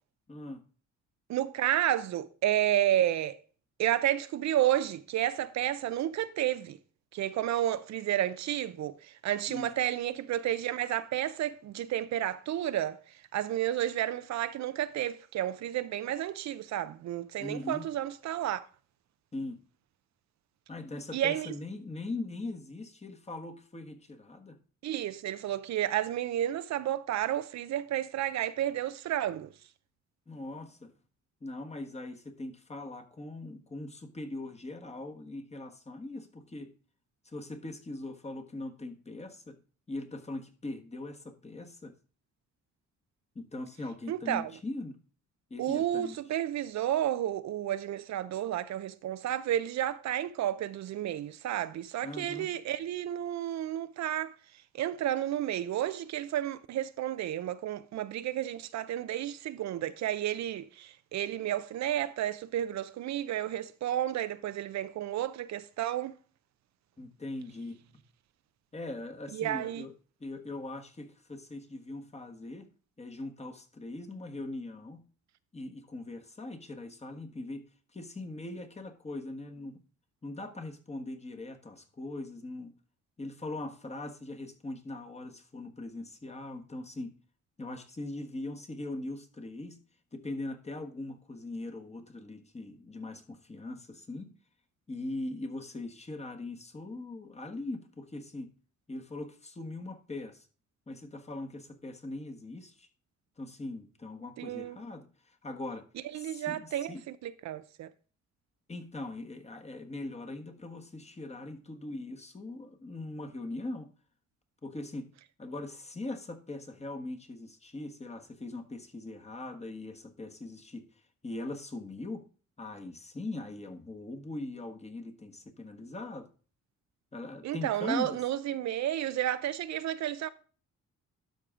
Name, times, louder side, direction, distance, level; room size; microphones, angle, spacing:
voice 1, 0.3-0.6 9.5-9.7 17.4-17.9 19.3-19.6 20.7-24.6 30.3-30.9 31.4-36.7 37.2-39.6 39.9-42.0 43.3-45.0 45.5-46.2 52.0-52.5 67.0-68.0 68.7-69.9 70.2-72.7 73.0-75.0 75.5-79.8 80.2-82.7 83.2-87.1 87.6-89.8 90.1-94.3 94.9-98.5 98.9-100.5 100.9-102.9 103.4-105.9 106.1-107.0 108.7-113.9 114.6-115.1 115.4-120.9 121.2-122.3 122.6-126.3 127.1-128.2, left 2 dB, 20° left, 1.4 m, -41 dB
voice 2, 1.3-3.4 3.8-6.8 7.1-13.0 13.3-18.7 21.1-21.5 24.8-29.5 44.1-44.5 45.6-54.3 54.7-66.1 69.3-69.9 104.4-104.8 106.1-107.9 127.4-130.3, right 12 dB, 65° right, 0.6 m, -31 dB
12.5 x 4.8 x 3.7 m
cardioid pair, 90°, 30 cm